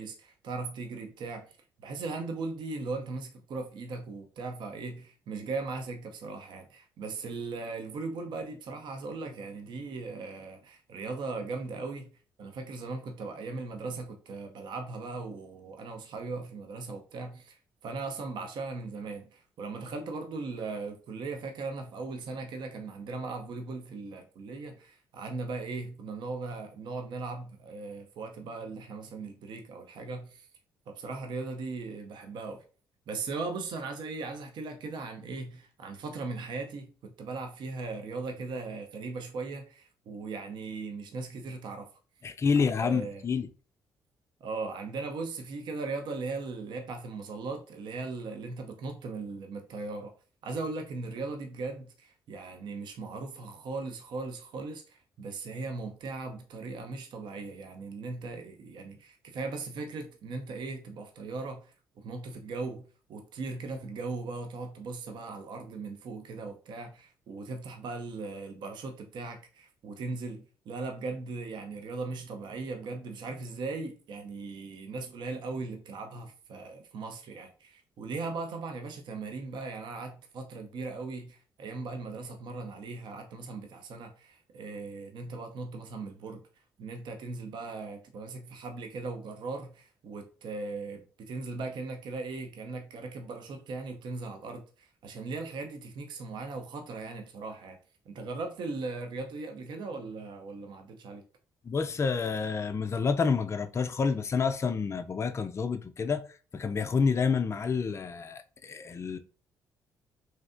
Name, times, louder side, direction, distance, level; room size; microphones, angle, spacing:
voice 1, 0.0-12.1 12.4-30.5 30.9-32.6 33.1-41.9 42.5-43.2 44.4-50.1 50.4-86.4 86.8-97.8 98.1-101.2, right 3 dB, 65° right, 0.5 m, -38 dB
voice 2, 42.2-43.5 101.7-106.2 106.5-109.2, left 5 dB, 35° left, 0.4 m, -28 dB
3.1 x 2.7 x 2.5 m
hypercardioid pair, 50°, 9 cm